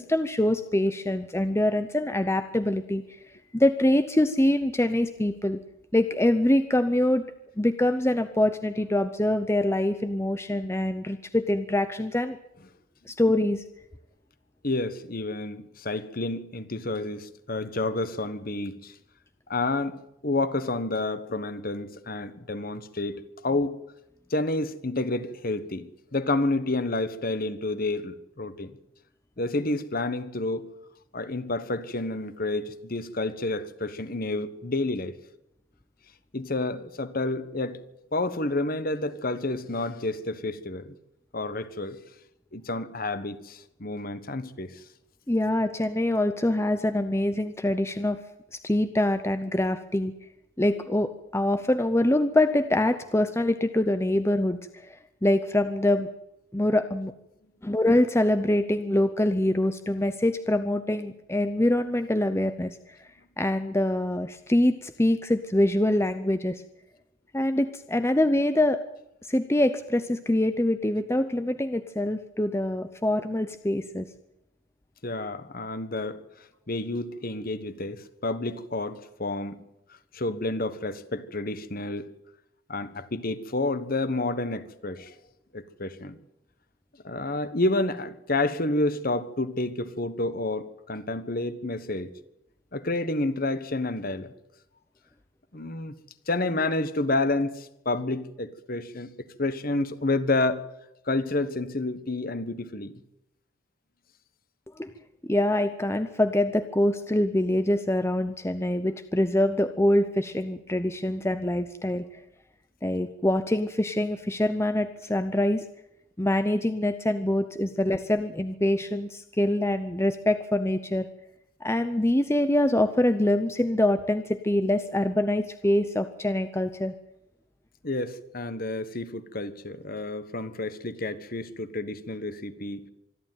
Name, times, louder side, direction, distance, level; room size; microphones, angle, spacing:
voice 1, 0.0-3.2 3.5-5.6 5.9-7.2 7.6-12.4 13.1-13.6 45.3-48.2 48.5-50.1 50.6-56.1 56.5-57.1 57.6-63.0 63.4-66.6 67.3-68.8 69.3-74.1 104.8-104.9 105.3-112.0 112.8-115.7 116.2-121.1 121.6-126.9, left 1 dB, 10° left, 0.7 m, -24 dB
voice 2, 14.6-19.0 19.5-23.8 24.3-28.7 29.4-30.7 31.1-35.1 36.3-37.8 38.1-40.9 41.3-42.0 42.5-44.8 75.0-76.2 76.7-79.6 80.1-82.1 82.7-85.1 85.5-86.2 87.0-92.1 92.7-94.3 95.5-95.9 96.3-99.1 99.4-100.6 101.1-102.9 127.8-132.8, left 2 dB, 45° left, 1.3 m, -29 dB
25.5 x 11.5 x 9.3 m
head